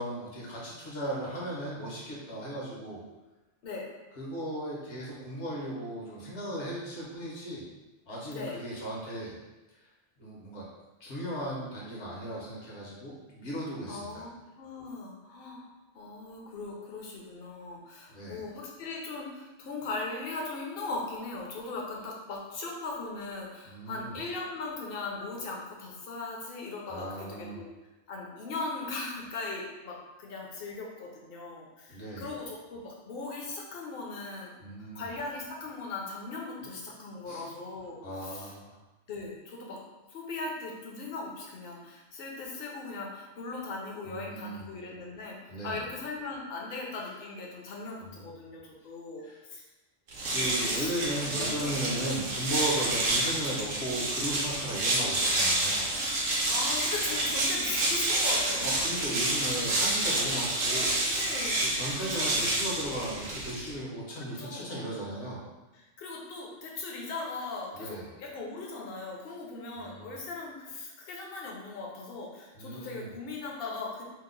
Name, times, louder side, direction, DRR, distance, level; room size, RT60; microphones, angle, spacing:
voice 1, 0.0-3.0 4.2-7.6 8.1-9.4 10.2-10.7 11.0-14.2 18.1-18.4 23.7-24.1 26.9-27.6 31.9-32.3 34.6-35.1 37.2-37.4 38.0-38.8 44.1-44.6 45.5-45.8 48.1-48.3 49.2-49.4 50.3-55.9 58.6-61.0 61.6-65.4 67.7-68.1 69.8-70.1 72.5-73.1, right 1 dB, 75° left, -5 dB, 1.2 m, -36 dB
voice 2, 13.9-14.3 14.6-27.7 28.1-34.5 34.8-38.5 39.1-39.8 40.1-45.4 45.6-49.6 50.3-52.0 55.9-58.8 60.0-60.4 61.1-61.7 62.0-62.5 64.2-64.7 65.7-74.0, left 3 dB, 60° left, -1 dB, 0.8 m, -39 dB
sound 1, 50.1-63.8, right 2 dB, 55° right, 0.8 m, -29 dB
2.9 x 2.0 x 3.7 m, 1.1 s
omnidirectional pair, 1.2 m